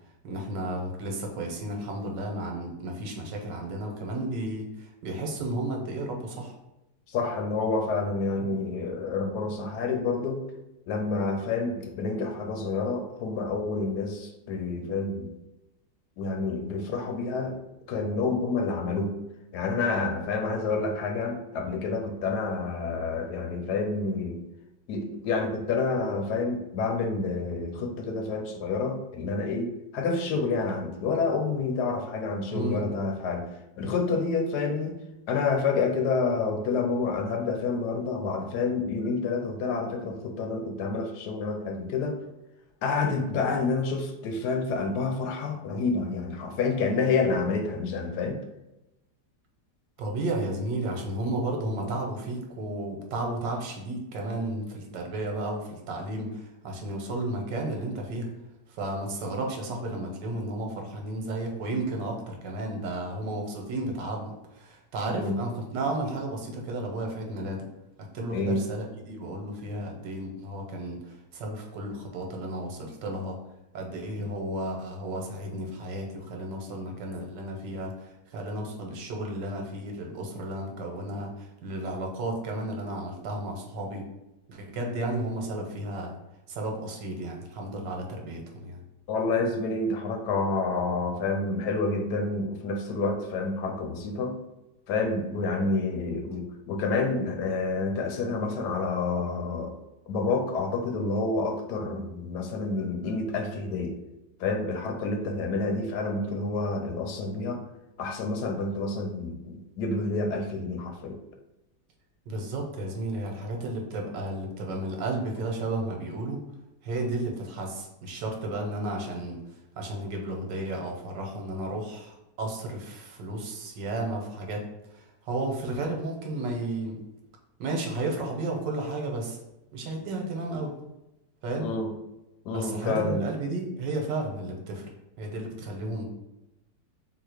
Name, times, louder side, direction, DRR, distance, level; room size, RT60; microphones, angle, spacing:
voice 1, 0.2-6.6 8.3-8.5 32.5-32.9 50.0-58.3 58.7-67.7 68.1-73.4 73.7-84.0 84.5-86.1 86.5-88.8 112.3-116.4 116.8-127.0 127.6-129.4 129.7-130.8 131.4-131.7 132.5-134.9 135.2-136.1, right 1 dB, 90° right, 2 dB, 1.5 m, -33 dB
voice 2, 7.1-10.4 10.9-15.3 16.2-17.6 17.9-19.1 19.5-24.4 24.9-35.0 35.3-42.2 42.8-48.4 65.1-65.4 68.3-68.6 89.1-94.4 94.9-99.7 100.1-104.0 104.4-107.6 108.0-111.2 131.6-131.9 132.4-133.2, left 3 dB, 75° left, 4 dB, 1.1 m, -28 dB
3.8 x 2.8 x 4.8 m, 0.94 s
omnidirectional pair, 1.9 m